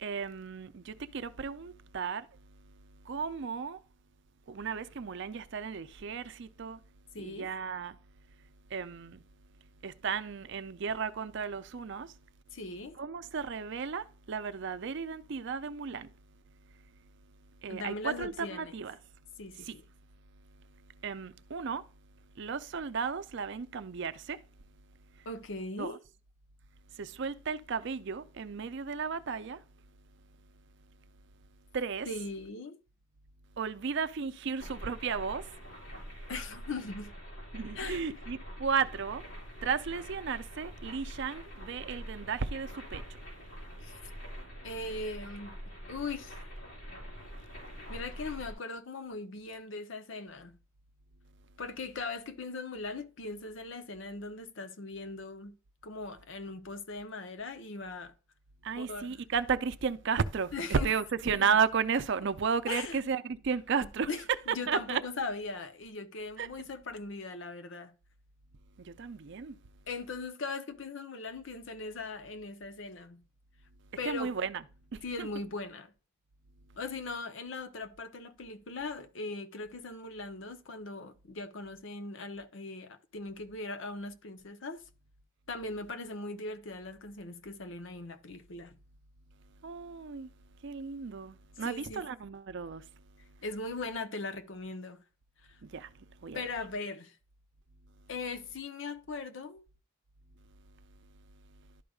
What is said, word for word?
eh, yo te quiero preguntar cómo, una vez que Mulan ya está en el ejército y Sí, ya em, están en guerra contra los hunos, sí. ¿cómo se revela la verdadera identidad de Mulan? Eh, hay Dame las cuatro opciones. alternativas. Sí, sí, Sí. sí. Em, uno, los soldados la ven cambiarse. Ok. Dos, se suelta el cabello en medio de la batalla. Tres, Sí. olvida fingir su propia voz. Y cuatro, tras lesionarse, Li Shang ve el vendaje de su pecho. Eh, uy, mira que no me acuerdo como muy bien de esa escena. Porque cada vez que piensas en Mulan, piensas en la escena en donde está subiendo como en un poste de madera y va Ay, sí, y por... canta Cristian Castro. Estoy obsesionada Sí. con eso. No puedo creer que sea Cristian Castro. Yo tampoco sabía y yo quedé muy sorprendida, la verdad. Yo también. Entonces cada vez que pienso en Mulan, pienso en esa, en esa escena. Es que es muy Pero buena. sí es muy buena. O si no, en la otra parte de la película, eh, creo que están Mulan dos cuando ya conocen, a la- eh, a- tienen que cuidar a unas princesas. También me parecen muy divertidas las canciones que salen ahí en la película. Ay, qué lindo. No he Sí, visto sí, la sí. número dos. Es muy buena, te la recomiendo. Ya, la voy a Pero ver. a ver, eh, sí me acuerdo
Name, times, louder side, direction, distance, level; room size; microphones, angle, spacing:
voice 1, 0.0-2.3 3.0-3.8 4.5-6.8 7.2-8.0 8.7-9.2 9.8-12.1 13.0-16.1 17.6-19.0 19.6-19.8 21.0-21.9 22.4-24.4 25.8-26.0 26.9-29.6 31.7-32.1 33.6-35.5 36.2-36.3 37.5-39.2 39.6-43.2 58.6-64.1 64.7-65.0 66.4-66.5 68.8-69.6 74.0-74.6 74.9-75.3 89.6-90.3 90.6-92.9 95.6-95.9 96.2-96.4, right 6 dB, 60° right, 0.5 m, -34 dB
voice 2, 7.1-7.5 12.5-12.9 17.7-18.7 19.4-19.8 25.3-26.0 32.1-32.8 36.3-37.1 37.7-38.0 43.8-44.0 44.6-45.6 45.9-46.3 47.9-50.6 51.6-55.5 55.8-58.1 58.8-59.2 60.5-60.9 61.3-61.6 62.7-63.0 64.1-67.9 69.9-73.2 74.0-74.3 75.0-75.9 76.8-84.8 85.5-88.8 91.6-92.0 93.4-95.0 95.5-95.6 96.3-97.2 98.1-99.6, left 3 dB, 65° left, 0.8 m, -39 dB
sound 1, 34.6-48.5, equal, 80° left, 4.2 m, -45 dB
12.0 x 5.0 x 2.4 m
head